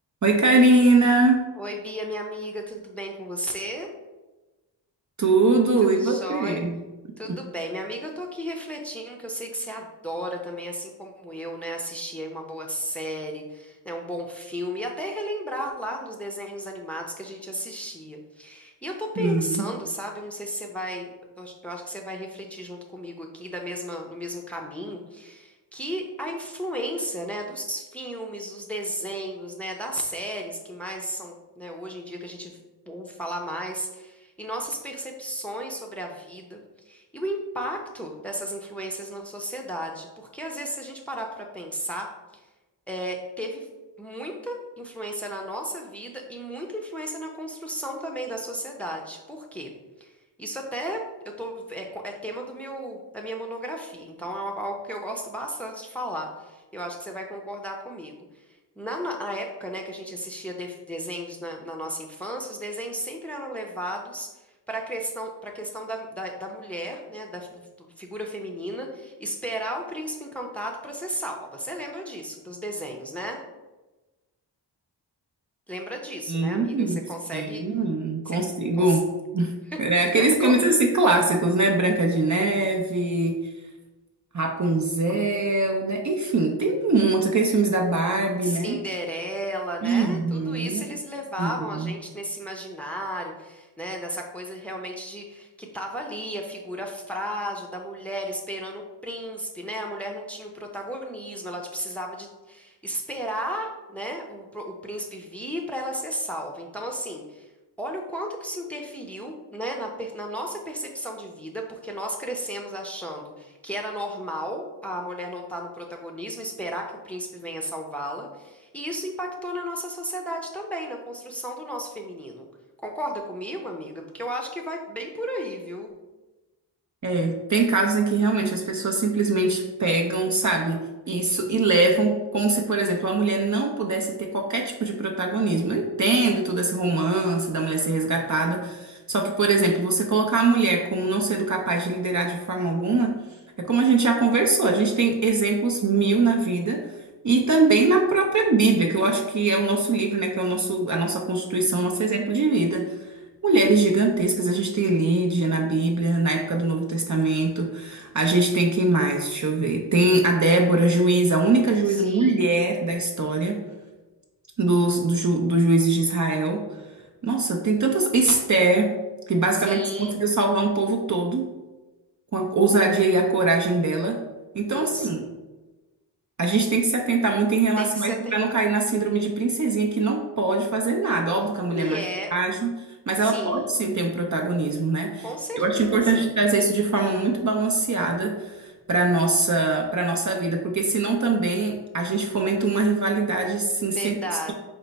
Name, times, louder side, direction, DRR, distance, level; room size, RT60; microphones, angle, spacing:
voice 1, 0.2-1.4 5.2-6.8 19.2-19.6 76.3-77.0 77.3-79.0 79.3-79.5 79.8-83.4 84.3-88.8 89.8-90.8 91.4-91.9 127.0-130.8 131.1-143.1 143.6-146.9 147.2-152.8 153.4-163.6 164.6-166.6 167.2-168.9 169.3-171.5 172.3-174.2 174.5-175.2 176.4-182.0 182.3-182.7 183.1-185.2 185.6-194.1, right 3 dB, 40° right, 2 dB, 0.5 m, -22 dB
voice 2, 1.6-3.9 5.9-6.6 7.2-21.1 21.4-32.6 32.9-42.1 42.9-43.7 44.0-49.7 50.0-51.0 51.4-58.5 58.8-64.3 64.7-73.4 75.7-77.6 78.3-78.4 78.8-79.0 79.7-79.8 80.2-80.5 88.4-107.5 107.8-122.4 122.8-125.9 161.8-162.5 169.6-170.2 174.7-175.2 177.8-178.6 181.8-182.3 183.2-183.8 185.2-186.3 193.9-194.5, equal, 5° left, 1 dB, 0.6 m, -34 dB
4.4 x 2.1 x 3.9 m, 1.1 s
cardioid pair, 45°, 44 cm